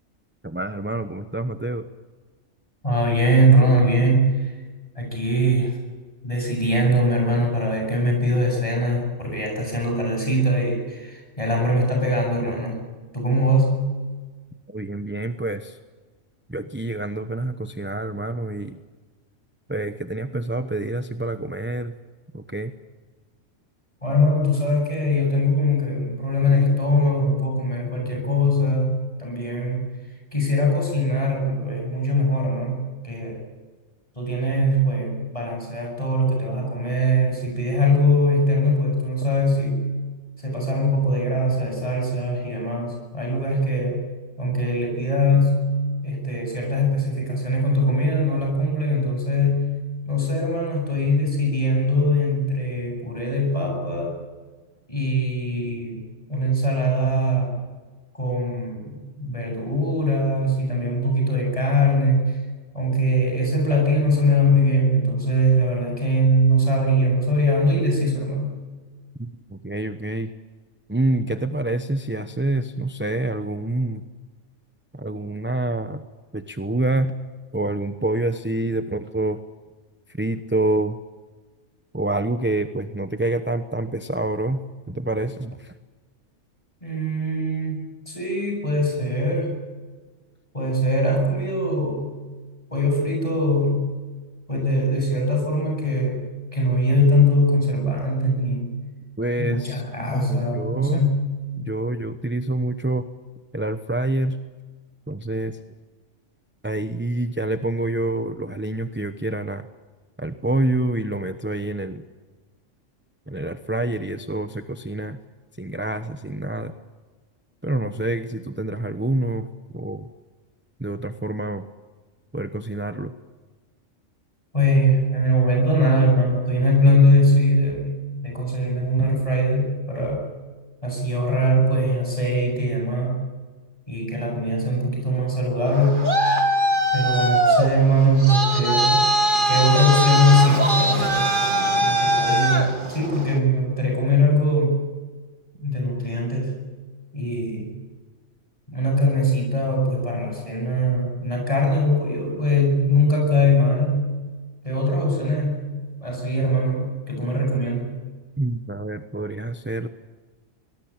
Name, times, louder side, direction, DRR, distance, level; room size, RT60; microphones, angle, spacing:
voice 1, 0.4-1.9 14.7-15.8 16.5-18.8 19.7-22.0 22.3-22.7 69.2-70.3 70.9-74.0 74.9-76.0 76.3-77.1 77.5-79.4 80.1-81.0 81.9-85.7 99.2-101.0 101.6-103.1 103.5-104.4 105.1-105.6 106.6-109.7 110.2-112.0 113.3-115.2 115.6-116.7 117.6-119.5 119.7-120.1 120.8-121.7 122.3-123.1 158.4-159.9, right 2 dB, 10° right, 9 dB, 0.8 m, -27 dB
voice 2, 2.8-4.5 5.0-5.7 6.2-12.8 13.1-13.8 24.0-29.9 30.3-33.4 34.2-39.8 40.4-44.0 44.4-45.7 46.0-49.7 50.0-54.1 54.9-56.0 56.3-57.6 58.1-62.3 62.7-68.6 86.8-89.5 90.5-92.2 92.7-93.9 94.5-96.2 96.5-98.7 99.4-101.3 124.5-130.2 130.8-133.2 133.9-136.1 136.9-139.1 139.5-141.3 141.8-144.7 145.6-146.6 147.1-147.7 148.7-154.1 154.6-155.7 156.0-157.9, equal, 25° left, 1 dB, 8.1 m, -21 dB
Traffic noise roadway noise, 135.7-143.4, right 1 dB, 40° right, 2.5 m, -21 dB
24.5 x 19.5 x 8.9 m, 1.4 s
omnidirectional pair, 1.3 m